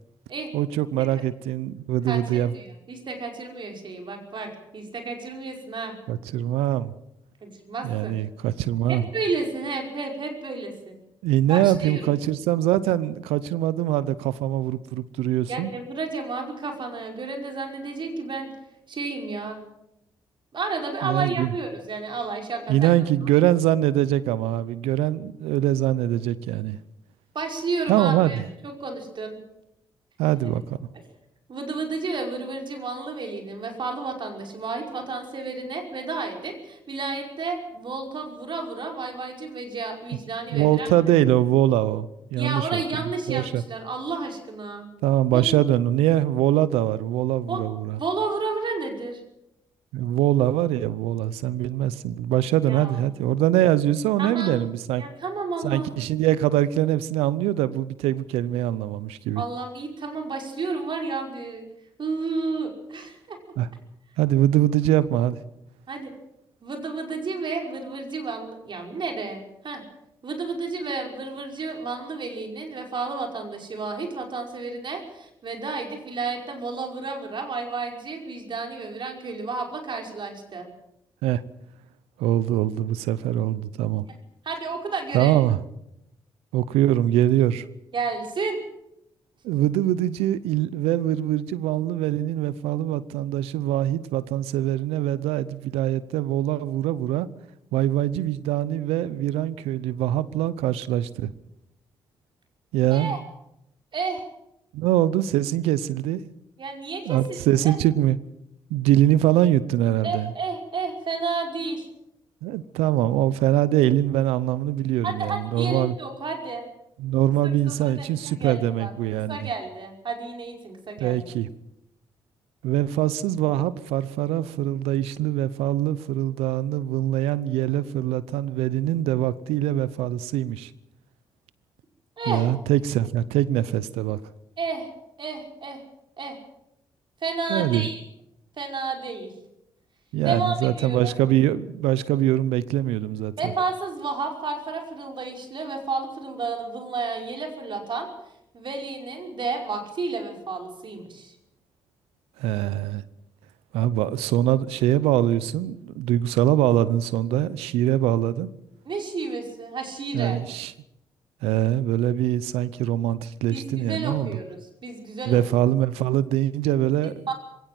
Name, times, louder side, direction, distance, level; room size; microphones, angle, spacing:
voice 1, 0.5-2.5 6.1-6.9 7.8-9.0 11.2-15.7 21.0-21.5 22.7-26.8 27.9-28.4 30.2-30.9 40.5-42.8 43.3-43.6 45.0-48.0 49.9-55.0 55.6-59.4 63.6-63.7 64.2-65.4 81.2-81.4 82.2-84.1 85.1-85.6 86.5-87.6 89.4-97.3 97.7-101.3 102.7-103.1 104.7-106.2 107.0-108.2 108.7-110.3 112.4-115.9 117.0-119.5 121.0-121.5 122.6-130.7 132.3-134.2 137.5-137.9 140.1-143.3 152.4-153.0 153.7-158.5 160.1-160.7 161.4-164.3 165.3-167.3, right 13 dB, 90° right, 0.7 m, -23 dB
voice 2, 2.1-6.0 7.4-8.1 8.9-11.0 11.5-12.1 15.5-18.5 18.9-19.6 20.5-22.9 27.3-29.4 31.5-40.9 42.4-44.9 45.3-45.5 47.5-47.6 48.0-49.2 52.7-53.0 54.2-54.6 55.0-56.0 59.4-61.6 62.0-63.4 65.9-66.1 66.6-69.8 70.2-80.7 84.4-85.4 87.9-88.6 102.9-103.2 103.9-104.3 106.6-107.4 107.6-107.8 110.0-111.9 115.0-116.7 117.4-118.9 119.3-121.2 132.2-132.5 134.6-134.9 135.2-135.8 136.2-136.4 137.2-138.0 138.6-139.3 140.2-141.1 143.4-148.1 148.5-151.3 158.8-160.4 163.5-165.4 167.3-167.4, right 4 dB, 55° right, 5.5 m, -31 dB
21.5 x 17.5 x 7.7 m
supercardioid pair, 55°, 10 cm